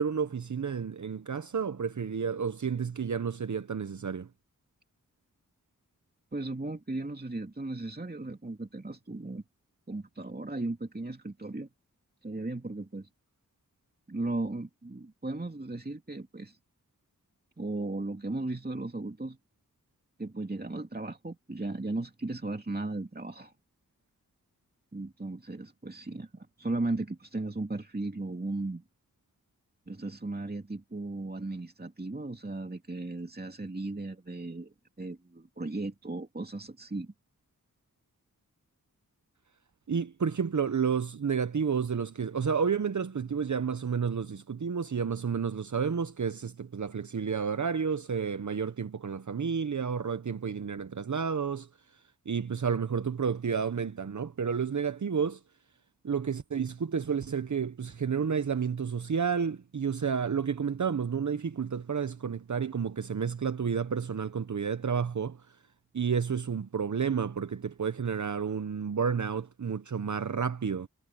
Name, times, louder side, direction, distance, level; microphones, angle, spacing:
voice 1, 0.0-4.3 39.9-52.0 52.3-55.4 56.0-65.6 65.9-70.9, right 6 dB, 60° right, 0.8 m, -31 dB
voice 2, 6.3-9.4 9.9-11.7 12.2-13.1 14.1-16.6 17.6-19.4 20.2-23.5 24.9-28.8 29.9-37.1, right 2 dB, 30° right, 2.5 m, -36 dB
cardioid pair, 40°, 33 cm